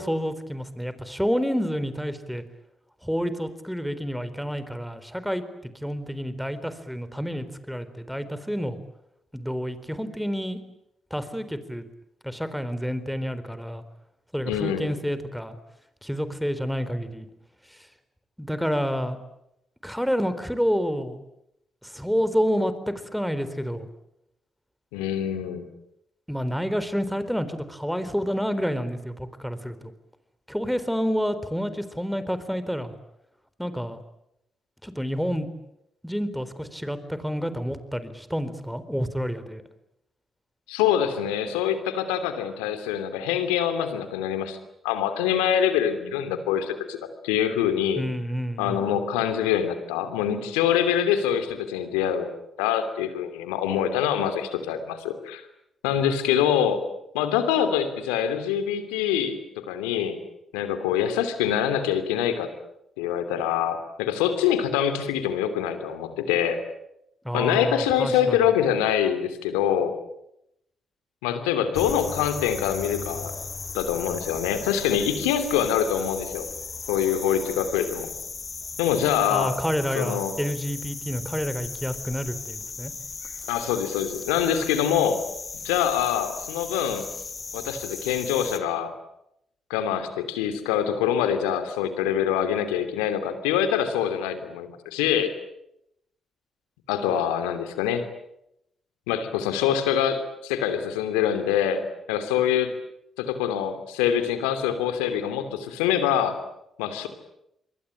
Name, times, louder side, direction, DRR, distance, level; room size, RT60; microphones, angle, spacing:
voice 1, 0.0-2.4 3.0-5.4 5.7-8.8 9.3-10.6 11.1-11.8 12.2-13.8 14.3-15.6 16.0-17.3 17.7-17.8 18.4-19.2 19.8-21.2 21.8-23.9 26.3-29.8 30.5-33.0 33.6-34.0 34.8-35.5 36.0-39.6 48.0-48.9 67.2-68.4 79.3-82.9, equal, ahead, 12 dB, 4.1 m, -29 dB
voice 2, 14.5-14.9 24.9-25.7 40.7-44.6 44.8-47.0 47.2-48.0 48.6-55.4 55.8-56.8 57.1-59.4 59.7-60.2 60.5-62.5 63.0-66.6 67.3-69.9 71.2-73.3 73.7-76.5 76.9-78.1 78.8-79.5 79.9-80.3 83.5-85.2 85.6-87.0 87.5-88.9 89.7-95.3 96.9-98.0 99.1-102.7 103.2-106.4 106.8-107.1, left 9 dB, 85° left, 10 dB, 2.9 m, -25 dB
sound 1, 71.7-88.6, left 5 dB, 45° left, 2.8 m, -37 dB
27.5 x 23.0 x 9.0 m, 0.80 s
hypercardioid pair, 40°, 0 cm